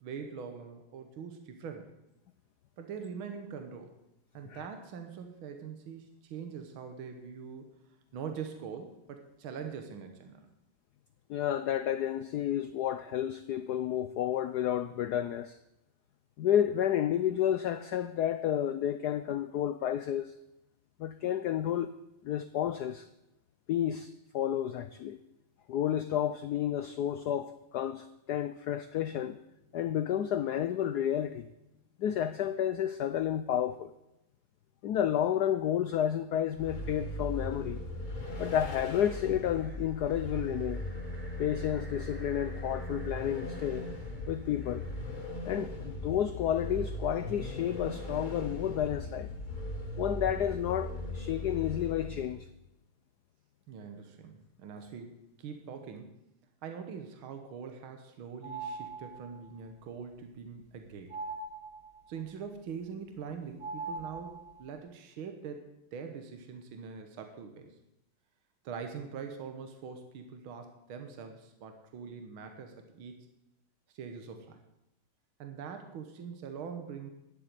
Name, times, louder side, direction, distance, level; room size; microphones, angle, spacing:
voice 1, 0.0-1.9 2.8-3.9 4.3-7.7 8.1-10.5 53.7-56.2 56.6-61.1 62.1-65.6 65.9-67.8 68.6-73.3 73.9-74.6 75.4-77.1, right 6 dB, 70° right, 2.0 m, -43 dB
voice 2, 11.3-15.6 16.4-20.3 21.0-21.9 22.2-23.1 23.7-25.2 25.7-29.4 29.7-31.5 32.0-33.9 34.8-37.8 38.4-40.8 41.4-43.9 44.3-44.8 45.4-49.3 50.0-52.5, left 10 dB, 80° left, 0.9 m, -31 dB
Vehicle, 36.6-52.5, left 1 dB, 25° left, 1.4 m, -39 dB
sound 1, 39.0-45.4, right 1 dB, 5° right, 2.4 m, -55 dB
sound 2, 58.4-59.4 61.1-62.1 63.6-64.7, right 3 dB, 50° right, 2.3 m, -40 dB
12.0 x 7.5 x 9.0 m
omnidirectional pair, 2.4 m